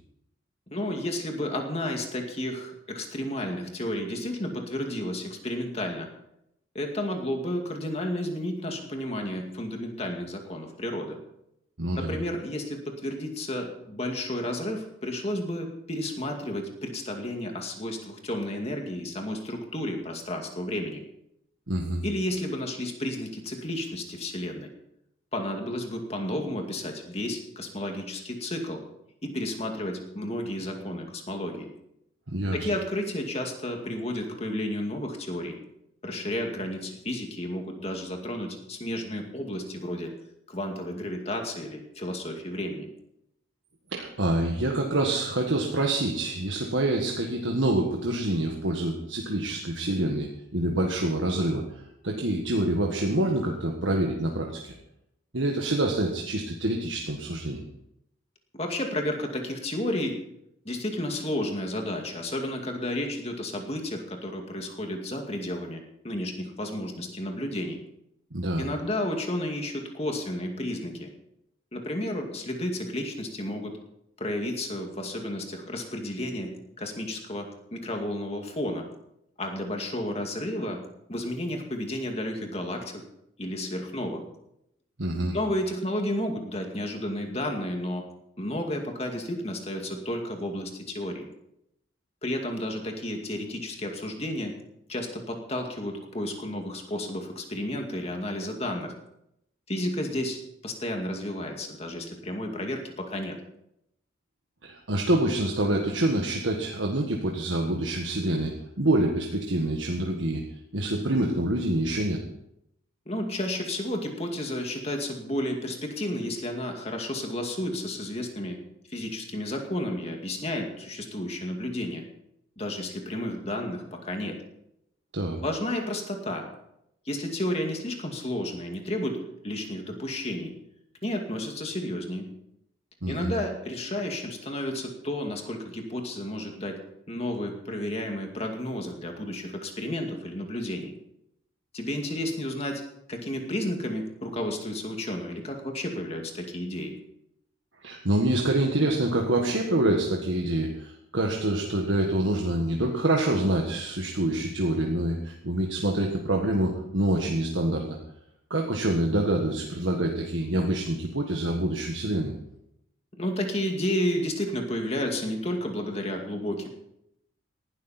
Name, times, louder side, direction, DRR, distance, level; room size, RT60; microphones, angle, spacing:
voice 1, 0.7-6.1 6.7-11.2 11.9-21.0 22.0-24.7 25.3-28.8 29.2-31.7 32.5-35.6 36.0-40.1 40.5-42.9 58.5-60.2 60.6-67.8 68.6-71.1 71.7-73.8 74.2-78.9 79.4-80.8 81.1-83.0 83.4-84.2 85.3-88.0 88.4-91.3 92.2-94.5 94.9-99.0 99.7-103.4 113.1-118.6 118.9-122.0 122.6-124.4 125.4-126.5 127.1-130.5 131.0-132.3 133.1-136.8 137.1-140.9 141.7-142.8 143.1-146.9 163.2-166.7, left 1 dB, 30° left, 3 dB, 2.2 m, -32 dB
voice 2, 11.8-12.1 21.7-22.0 32.3-32.7 43.9-51.6 52.0-54.7 55.3-57.6 68.3-68.6 85.0-85.4 104.6-110.4 110.7-112.2 125.1-125.4 133.0-133.3 147.8-158.0 158.5-162.3, right 1 dB, 80° right, 0 dB, 1.6 m, -26 dB
18.5 x 12.0 x 4.4 m, 0.79 s
head